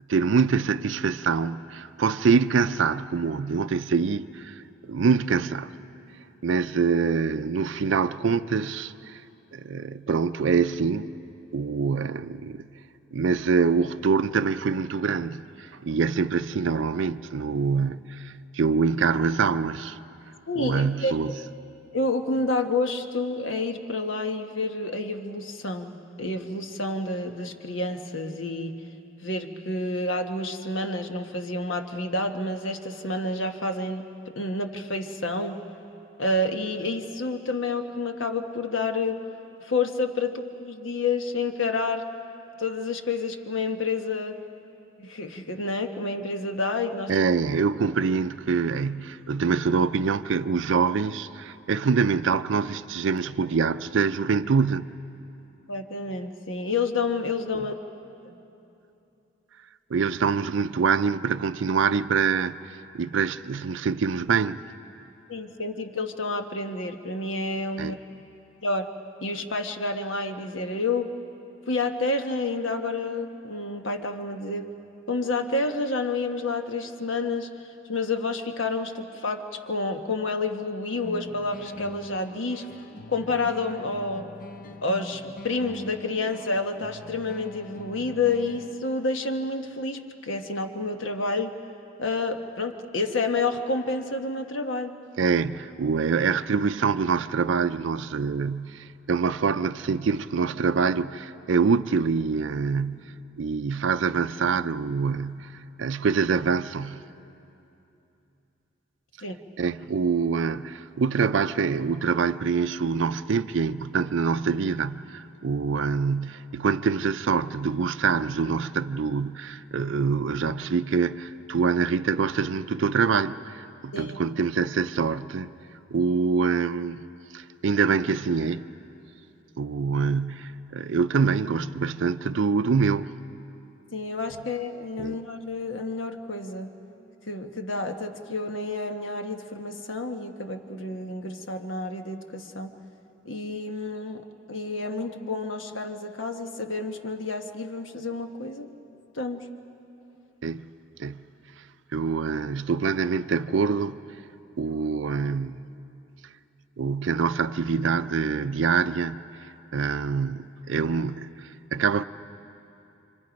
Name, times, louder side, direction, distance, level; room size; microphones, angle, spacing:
voice 1, 0.1-5.7 6.4-9.2 9.5-11.1 11.5-12.7 13.1-20.0 20.6-21.3 47.1-54.9 59.9-62.5 62.9-64.6 67.8-67.9 95.2-103.1 103.4-105.5 105.8-107.0 109.6-125.5 125.9-127.0 127.3-128.6 129.6-133.1 135.0-135.2 150.4-150.6 151.0-151.2 151.9-154.0 154.6-155.6 156.8-159.2 159.7-162.0, right 5 dB, 70° right, 0.4 m, -25 dB
voice 2, 20.5-21.2 21.9-28.8 29.2-34.1 34.4-35.6 36.2-39.2 39.6-42.1 42.6-44.4 45.0-47.3 55.7-57.7 58.2-58.4 65.3-68.0 68.6-68.9 69.2-71.1 71.7-74.7 75.1-77.5 77.9-82.7 83.1-84.3 84.8-91.5 92.0-94.9 109.2-109.4 123.9-124.2 133.9-136.7 137.3-142.7 143.2-144.2 144.5-148.7 149.1-149.5, left 3 dB, 75° left, 1.3 m, -29 dB
sound 1, 81.0-89.0, left 2 dB, 40° left, 0.6 m, -43 dB
29.0 x 24.5 x 5.2 m
head